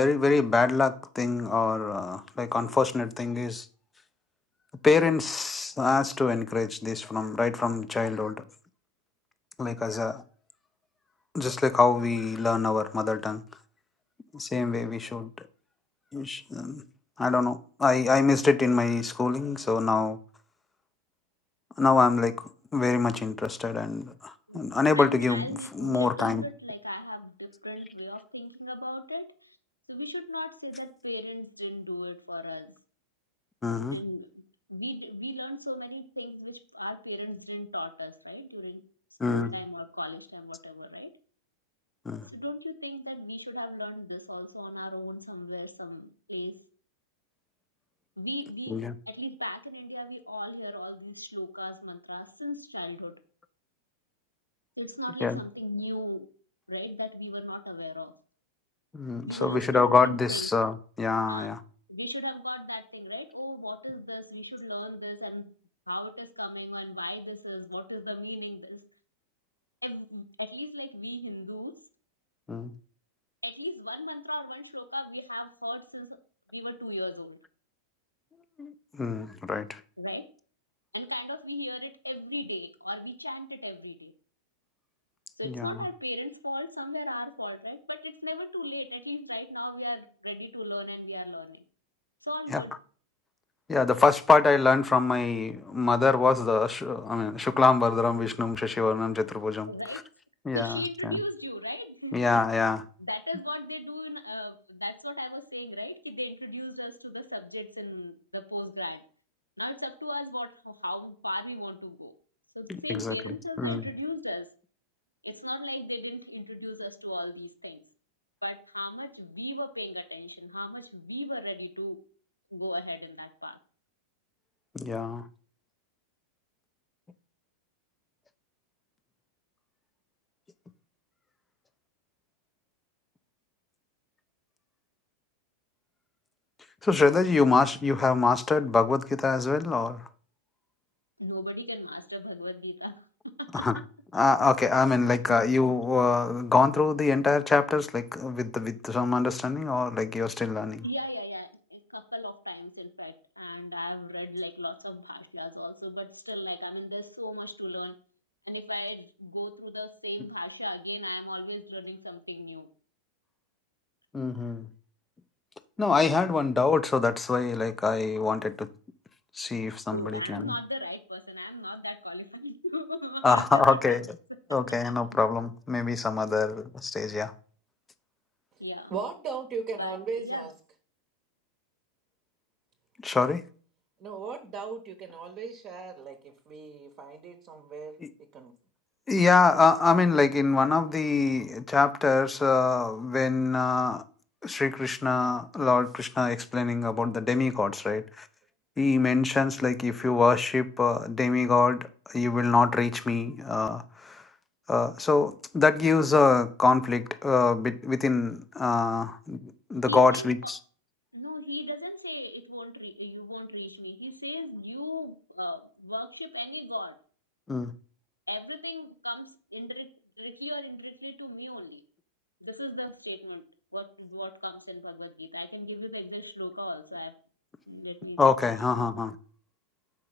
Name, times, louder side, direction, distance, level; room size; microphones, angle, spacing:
voice 1, 0.0-3.7 4.8-8.4 9.6-10.2 11.3-13.4 14.3-15.3 16.1-16.8 17.2-20.2 21.8-22.4 22.7-25.5 25.7-26.4 33.6-34.0 39.2-39.5 42.1-42.3 48.7-48.9 55.2-55.4 58.9-61.6 72.5-72.7 78.6-79.8 85.4-85.8 92.5-92.6 93.7-99.7 100.5-101.2 102.1-102.8 112.7-113.2 113.6-113.8 124.7-125.2 136.8-140.0 143.5-143.7 144.1-150.8 164.1-164.7 165.8-168.7 169.3-170.5 173.2-174.0 174.5-177.3 183.0-183.4 188.0-188.1 189.1-194.0 194.4-198.3 198.8-201.8 202.1-204.2 204.7-209.4 209.7-210.6 217.5-217.7 228.2-229.1, left 4 dB, 15° left, 0.5 m, -25 dB
voice 2, 24.5-29.6 29.9-32.7 33.9-34.3 34.7-38.8 39.3-41.1 42.3-46.5 48.2-48.7 49.1-53.1 54.8-56.3 56.7-58.1 59.3-60.5 61.3-61.5 61.9-65.5 65.9-68.8 69.8-71.8 73.4-76.1 76.5-77.4 80.0-80.2 80.9-84.1 85.4-91.6 92.2-92.7 99.7-100.0 100.5-102.2 103.0-109.0 109.6-112.1 112.5-114.5 115.2-117.8 118.4-122.0 122.5-123.6 141.2-143.1 143.5-143.6 150.8-158.0 158.5-162.7 169.9-174.0 176.3-176.4 178.6-178.9 179.8-180.5 209.8-210.3 211.1-216.9 218.3-219.9 220.2-221.8 222.4-223.4 223.7-227.1 227.7-228.2 228.8-228.9, left 1 dB, 85° left, 0.4 m, -36 dB
voice 3, 178.9-180.5 184.0-188.0 188.3-188.5 189.5-189.6, right 5 dB, 30° right, 0.9 m, -37 dB
6.1 x 4.7 x 5.3 m
figure-of-eight pair, 90°, 0 cm